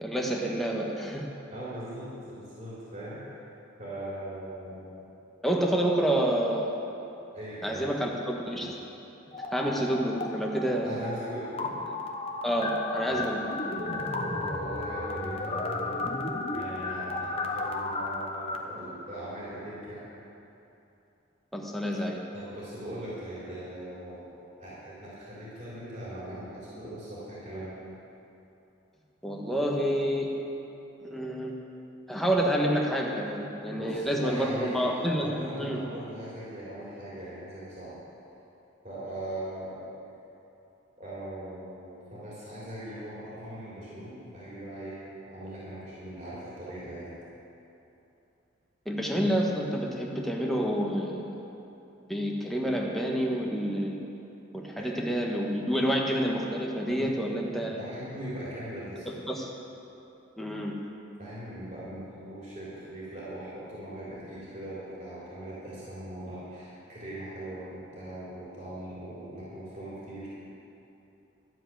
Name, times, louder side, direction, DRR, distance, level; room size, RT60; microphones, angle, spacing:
voice 1, 0.0-1.2 5.4-6.7 7.6-8.8 9.5-11.0 12.4-13.4 21.5-22.2 29.2-30.3 31.0-31.5 32.1-35.8 48.8-51.3 52.1-54.0 54.5-57.8 59.3-59.5 60.4-60.8, equal, ahead, -2 dB, 1.3 m, -28 dB
voice 2, 1.5-3.4 3.8-5.0 7.3-7.9 10.8-11.8 13.1-13.3 13.8-16.0 16.5-20.1 22.3-24.3 24.6-27.7 33.8-37.9 38.8-39.8 41.0-47.1 54.8-54.9 57.0-57.1 57.7-59.1 61.2-70.3, right 1 dB, 35° right, -9 dB, 3.7 m, -40 dB
sound 1, 9.3-10.3 10.5-18.6, left 2 dB, 30° left, 0.9 m, -34 dB
13.0 x 7.9 x 9.1 m, 2.9 s
head